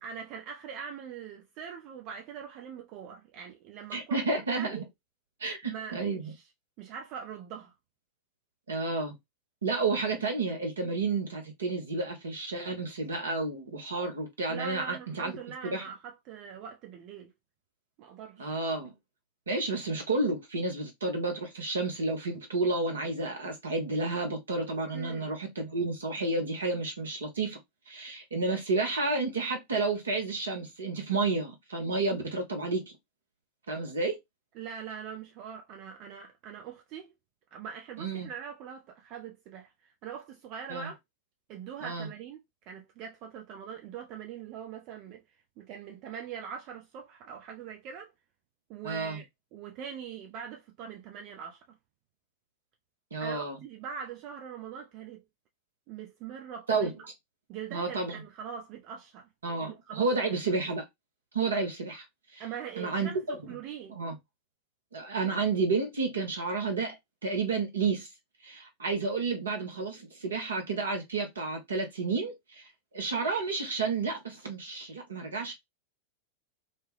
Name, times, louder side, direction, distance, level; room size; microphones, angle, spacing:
voice 1, 0.0-4.2 4.5-4.9 5.6-6.4 6.8-7.7 14.5-17.3 18.0-18.6 24.9-25.3 34.6-37.1 37.5-41.0 41.5-45.2 45.6-48.1 48.7-49.3 49.5-51.8 53.2-55.3 55.9-57.1 57.5-59.3 59.6-60.1 62.4-64.0, right 7 dB, 40° right, 0.5 m, -42 dB
voice 2, 3.9-4.8 5.4-6.3 8.7-9.1 9.6-15.3 15.6-15.8 18.4-18.9 19.5-27.6 27.9-32.8 33.7-34.2 38.0-38.3 40.7-40.9 41.8-42.1 48.8-49.2 53.1-53.5 56.7-56.9 57.7-58.2 59.4-60.8 61.3-62.0 62.3-62.4 62.8-63.1 63.4-63.6 63.9-64.1 64.9-67.0 67.2-68.1 68.4-72.6 72.9-75.5, right 3 dB, 70° right, 1.0 m, -31 dB
2.8 x 2.2 x 3.3 m
figure-of-eight pair, 90°, 0 cm